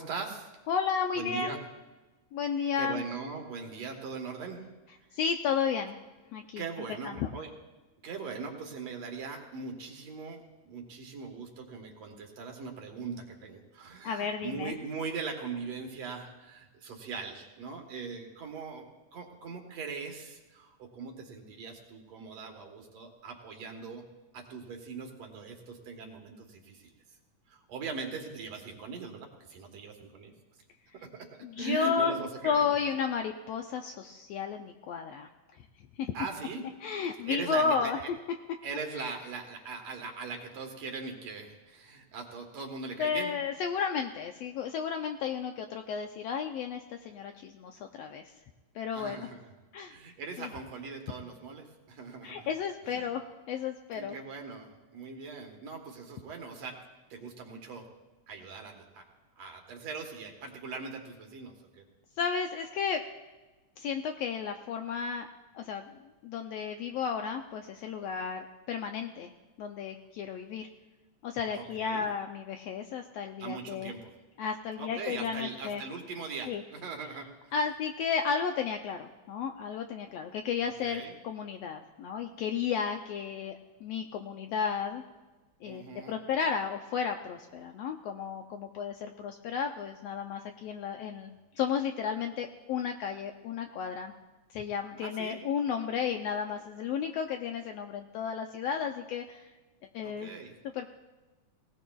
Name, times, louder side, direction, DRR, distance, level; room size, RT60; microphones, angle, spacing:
voice 1, 0.0-0.5 1.1-1.6 2.8-4.7 5.1-5.2 6.6-7.5 8.0-24.1 24.3-26.9 27.5-30.3 30.9-32.7 36.1-36.7 37.1-38.1 38.6-43.3 48.9-49.4 49.9-52.5 52.8-53.1 53.9-56.8 57.1-57.9 58.3-59.0 59.4-61.9 71.5-72.1 73.4-74.1 74.8-77.5 80.6-81.1 85.6-86.2 95.0-95.4 100.0-100.5, right 4 dB, 65° right, 2 dB, 2.4 m, -40 dB
voice 2, 0.7-1.6 2.3-3.0 5.1-6.0 6.3-6.6 7.0-7.3 14.0-14.7 31.4-32.1 32.4-35.3 36.0-36.1 36.8-38.0 39.0-39.1 43.0-48.2 48.7-49.3 49.7-50.0 50.4-50.5 52.2-54.1 62.2-63.0 63.8-65.3 65.5-65.9 66.2-69.3 69.6-70.7 71.2-73.9 74.4-75.8 76.5-76.6 77.5-83.5 83.8-85.0 85.6-94.1 94.5-99.5 99.9-100.3 100.7-100.9, left 6 dB, 80° left, 4 dB, 1.5 m, -33 dB
19.0 x 18.0 x 2.3 m, 1.2 s
omnidirectional pair, 3.4 m